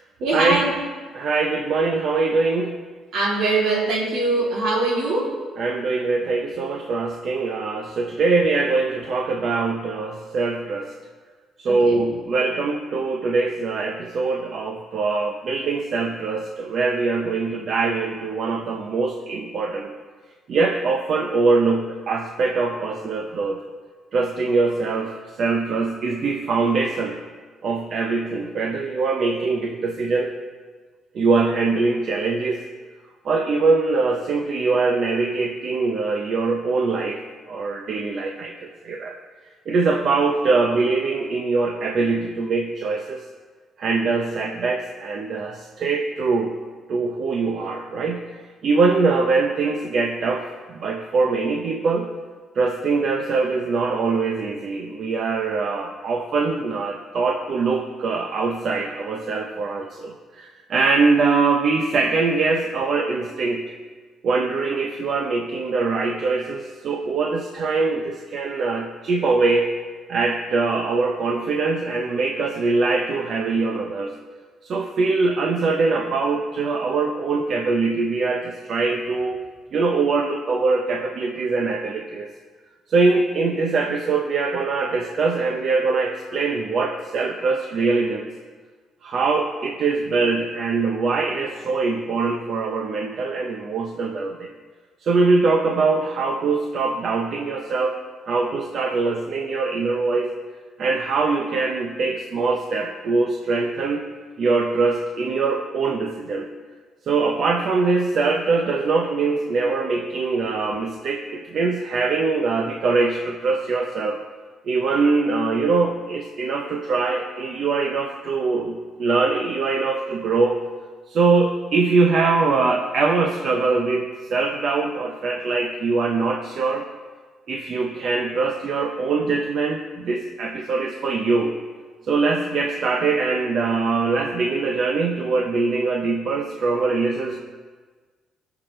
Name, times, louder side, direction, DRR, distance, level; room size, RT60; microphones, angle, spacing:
voice 1, 0.2-0.7 3.1-5.3 11.6-12.1, right 2 dB, 80° right, -3 dB, 3.1 m, -22 dB
voice 2, 1.1-2.8 5.6-10.9 11.6-19.9 20.5-23.6 24.1-27.2 27.6-30.3 31.1-32.6 33.2-37.2 37.5-39.2 39.7-43.2 43.8-46.5 46.9-48.2 48.6-52.1 52.5-63.6 64.2-69.7 70.1-74.2 74.6-79.4 79.7-82.3 82.9-88.3 89.0-94.5 95.0-98.0 98.3-100.3 100.8-104.0 104.4-106.5 107.1-114.2 114.7-120.7 121.1-126.8 127.5-131.5 132.1-137.4, right 4 dB, 60° right, 2 dB, 0.9 m, -22 dB
19.5 x 7.2 x 3.3 m, 1.5 s
cardioid pair, 90°, 0 cm